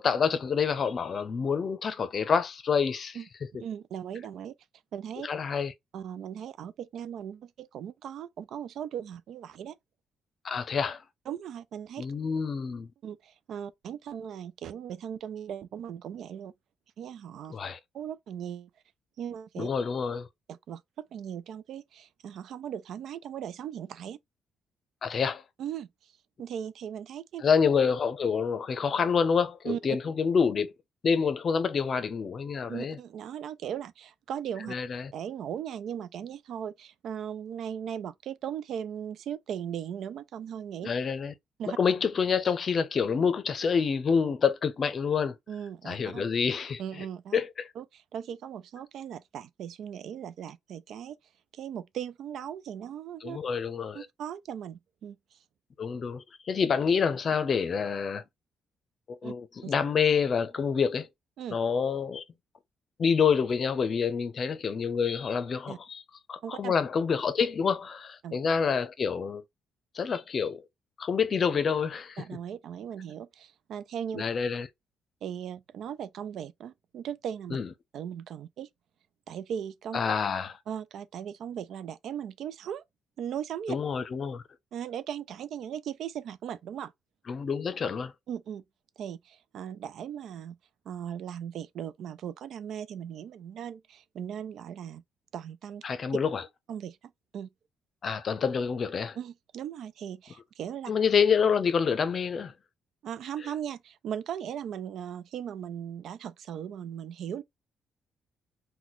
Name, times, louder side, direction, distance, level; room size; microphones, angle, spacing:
voice 1, 0.0-3.2 5.2-5.7 10.4-11.0 12.0-12.9 17.5-17.8 19.6-20.3 25.0-25.4 27.4-30.7 31.0-33.0 34.7-35.1 40.8-41.3 41.8-45.4 45.8-47.1 47.3-47.7 53.2-54.1 55.8-58.2 59.2-61.1 61.5-62.2 63.0-66.0 66.3-69.4 69.9-70.6 71.0-72.2 74.1-74.7 77.5-77.7 79.9-80.6 83.7-84.4 87.3-88.1 95.8-96.4 98.0-99.2 100.9-102.5, left 6 dB, 50° left, 0.6 m, -27 dB
voice 2, 3.6-4.5 4.9-5.3 5.9-9.8 11.3-12.1 13.0-16.5 17.0-17.6 17.9-18.7 19.2-19.7 20.5-24.2 25.6-25.9 26.4-27.5 29.7-29.8 32.7-34.7 35.1-40.9 41.6-41.8 45.5-46.2 46.8-47.4 47.8-51.2 51.5-53.4 53.9-55.2 59.2-59.3 59.6-59.7 61.4-61.6 65.7-65.8 66.4-66.7 68.2-68.4 72.2-74.2 75.2-77.6 77.9-78.7 79.3-80.0 80.7-82.8 83.2-83.8 84.7-86.9 88.3-88.6 89.0-90.6 90.9-95.0 95.3-95.8 96.7-97.0 97.3-97.5 99.2-100.9 103.0-107.4, right 9 dB, 70° right, 0.3 m, -38 dB
4.0 x 2.2 x 3.0 m
cardioid pair, 90°, 0 cm